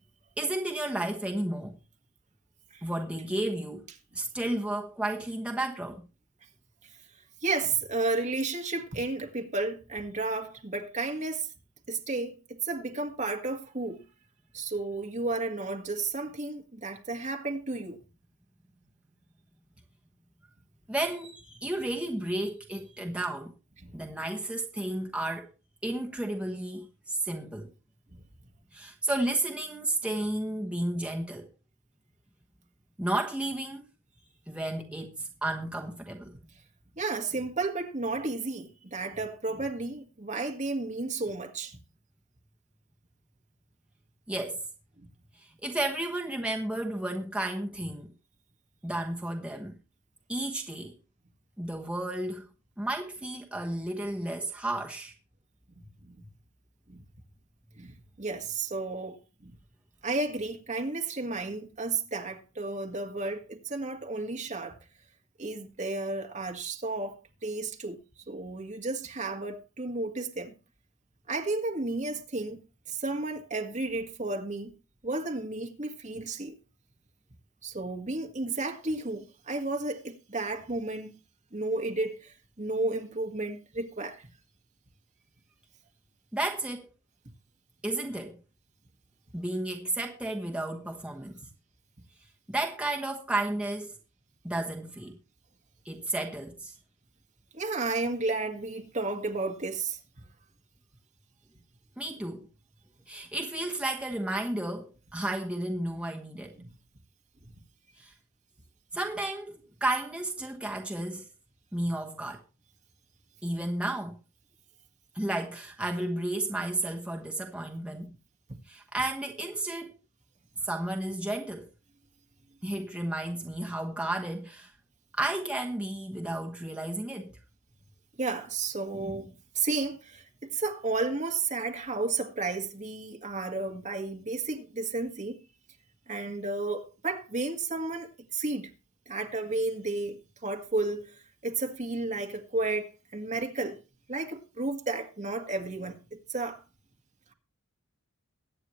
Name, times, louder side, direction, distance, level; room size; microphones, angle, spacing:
voice 1, 0.4-1.8 2.8-3.8 4.1-6.0 20.9-23.5 23.9-25.5 25.8-27.7 28.7-31.5 33.0-33.8 34.5-36.4 44.3-44.6 45.3-48.1 48.8-49.8 50.3-51.0 51.6-52.5 52.8-55.1 86.3-86.9 87.8-88.4 89.3-91.4 92.5-94.0 94.4-95.2 95.8-96.8 102.0-102.5 103.1-106.6 108.0-108.1 108.9-111.3 111.7-112.4 113.4-114.1 115.1-118.1 118.7-119.9 120.6-121.7 122.6-124.7 125.1-127.3 128.9-129.2, right 1 dB, 5° right, 1.1 m, -32 dB
voice 2, 7.4-11.5 11.9-14.1 14.5-18.0 23.8-23.9 28.1-28.2 37.0-41.8 45.0-45.1 55.7-56.2 56.9-57.0 57.8-59.2 59.4-59.6 60.0-64.8 65.4-68.0 68.3-70.5 71.3-72.6 72.9-74.7 75.0-76.6 77.6-81.2 81.5-84.3 97.5-100.0 106.6-106.7 107.4-107.5 128.2-129.3 129.5-135.4 136.1-138.7 139.1-143.8 144.1-146.6, right 3 dB, 35° right, 1.8 m, -32 dB
22.5 x 9.0 x 3.2 m
head